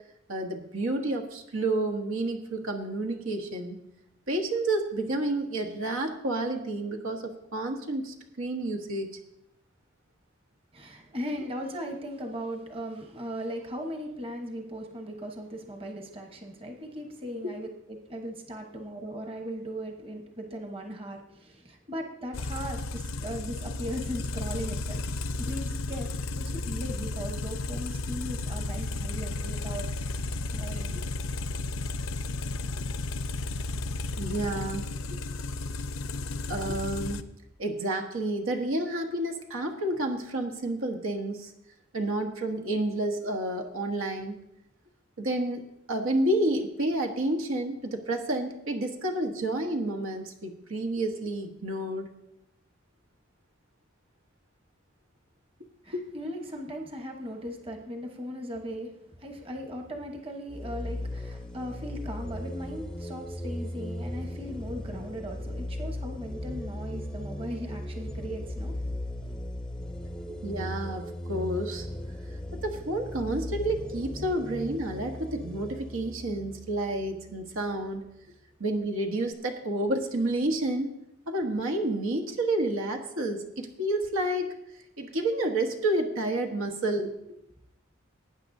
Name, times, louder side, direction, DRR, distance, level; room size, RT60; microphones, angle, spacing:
voice 1, 0.3-3.8 4.3-9.1 34.2-35.2 36.5-37.3 37.6-41.5 41.9-44.4 45.2-52.1 55.9-56.0 70.3-71.9 72.6-78.1 78.6-80.9 81.3-84.5 85.0-87.1, right 1 dB, 85° right, 3 dB, 1.3 m, -30 dB
voice 2, 10.7-29.9 30.5-31.0 55.8-68.9 69.2-69.4, equal, 25° right, 3 dB, 1.2 m, -38 dB
sound 1, 22.3-37.2, left 2 dB, 80° left, 0.6 m, -33 dB
sound 2, 60.5-77.9, left 1 dB, 5° left, 0.6 m, -37 dB
19.0 x 9.2 x 2.7 m, 0.82 s
head